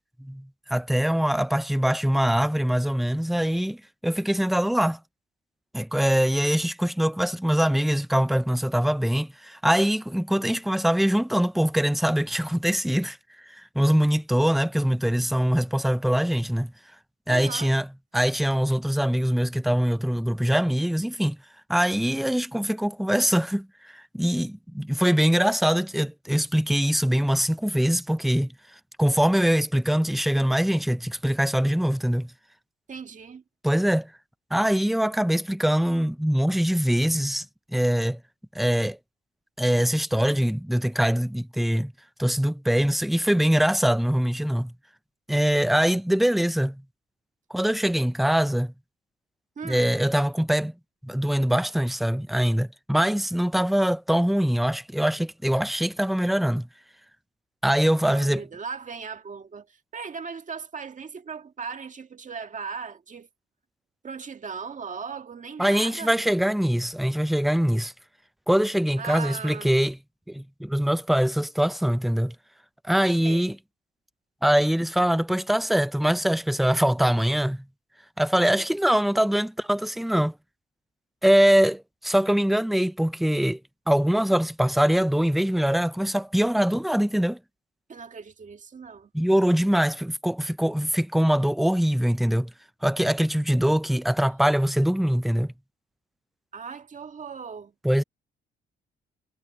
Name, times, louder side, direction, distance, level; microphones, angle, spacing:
voice 1, 0.2-5.0 5.7-13.2 13.5-16.7 17.3-17.9 18.1-21.4 21.7-28.5 29.0-32.3 33.6-34.1 34.5-37.5 37.7-38.2 38.6-39.0 39.6-41.9 42.2-44.7 45.3-46.8 47.5-48.7 49.6-50.7 51.0-56.7 57.6-58.4 65.6-67.9 68.5-70.0 70.3-72.3 72.8-73.6 74.4-77.6 78.2-80.3 81.2-83.6 83.9-87.4 89.1-92.5 92.8-95.5 97.8-98.0, equal, ahead, 0.3 m, -23 dB
voice 2, 17.3-17.7 32.9-33.4 49.6-50.0 58.1-63.3 64.0-66.2 69.0-69.7 73.2-73.6 78.5-78.7 87.9-89.1 96.5-97.7, right 5 dB, 40° right, 1.8 m, -38 dB
cardioid pair, 90°, 20 cm